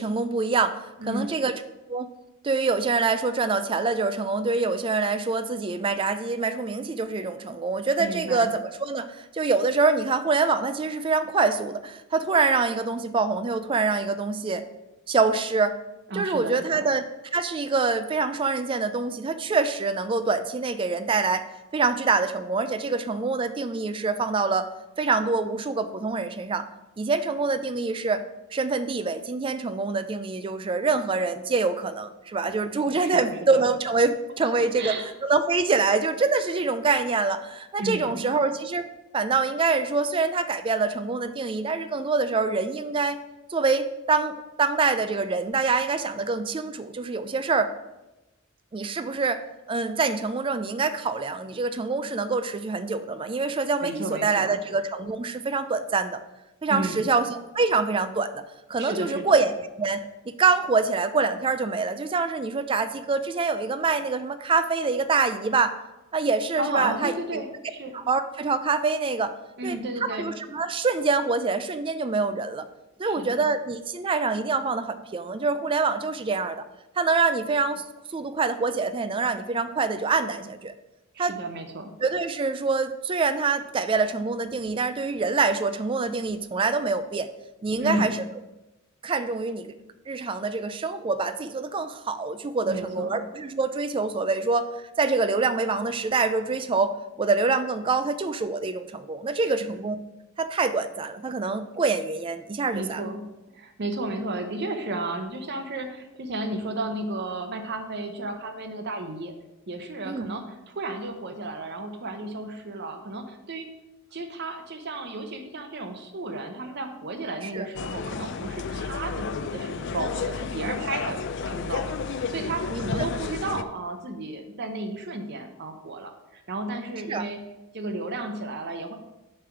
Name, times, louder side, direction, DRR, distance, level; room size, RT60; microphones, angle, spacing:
voice 1, 0.0-1.5 1.9-2.1 2.4-14.6 15.1-15.7 16.1-17.0 17.3-21.4 21.7-24.7 25.0-26.6 27.0-28.2 28.5-38.8 39.1-43.2 43.5-44.3 44.6-47.7 48.7-49.4 49.7-56.2 56.6-58.4 58.7-59.5 59.8-60.0 60.3-65.7 66.1-67.4 67.9-69.3 69.6-72.7 73.0-76.6 77.0-80.7 81.2-81.3 82.0-87.3 87.6-88.2 89.0-89.7 90.1-94.7 95.0-100.0 100.4-103.0 110.0-110.3 117.4-117.7 122.7-123.1 127.1-127.3, right 4 dB, 25° right, 11 dB, 0.3 m, -25 dB
voice 2, 8.0-8.5 16.1-16.8 32.9-33.6 34.6-35.1 37.8-38.3 53.8-54.6 56.7-57.1 58.8-59.4 66.6-67.9 69.6-70.3 73.0-73.4 81.1-81.9 87.8-88.2 92.7-93.2 102.7-103.3 103.5-109.3 109.7-113.7 114.1-127.4 127.7-129.0, right 2 dB, 50° right, 7 dB, 0.7 m, -33 dB
sound 1, 117.7-123.6, left 5 dB, 55° left, 0.4 m, -31 dB
7.1 x 3.3 x 5.8 m, 0.99 s
head